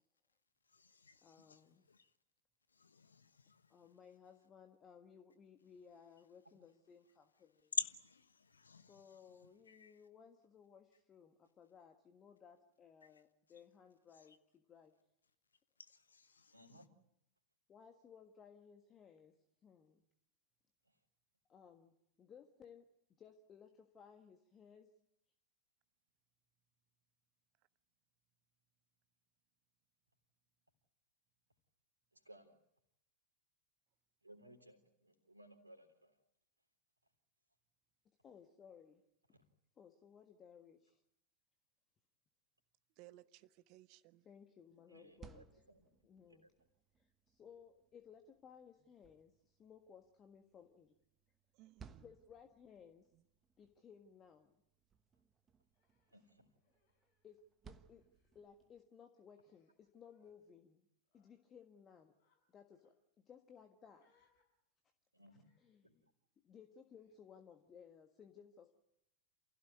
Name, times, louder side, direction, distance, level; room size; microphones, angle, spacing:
voice 1, 0.7-2.1 2.7-3.8 7.7-9.4 9.7-10.0 14.1-14.4 15.8-16.8, left 5 dB, 75° left, 1.2 m, -46 dB
voice 2, 1.2-1.8 3.7-7.8 8.9-14.9 16.3-16.5 17.7-19.3 19.6-20.0 21.5-22.9 23.2-24.9 38.2-39.0 39.8-41.0 44.2-45.6 46.0-46.5 47.0-50.9 52.0-53.1 53.6-54.6 57.2-57.4 57.6-58.0 58.3-60.9 61.1-62.1 62.5-64.1 65.6-66.1 66.4-68.7, left 7 dB, 25° left, 1.5 m, -61 dB
voice 3, 16.5-16.9 20.8-21.0 32.1-32.5 34.2-36.2 39.3-39.4 44.9-45.9 46.3-46.5 56.1-56.5 65.1-65.5 65.8-66.0, right 1 dB, 85° right, 3.5 m, -62 dB
voice 4, 43.0-44.3 51.5-52.1 53.1-53.2, right 16 dB, 45° right, 1.0 m, -61 dB
sound 1, 44.9-58.9, right 7 dB, 20° right, 1.2 m, -64 dB
Human voice, 55.7-57.6 57.8-58.4 59.1-60.3 61.0-61.3 62.2-62.4 62.7-62.9 63.9-64.4 65.3-65.8 66.9-67.2, left 5 dB, 55° left, 7.6 m, -81 dB
28.0 x 16.5 x 9.5 m
figure-of-eight pair, 90°, 0 cm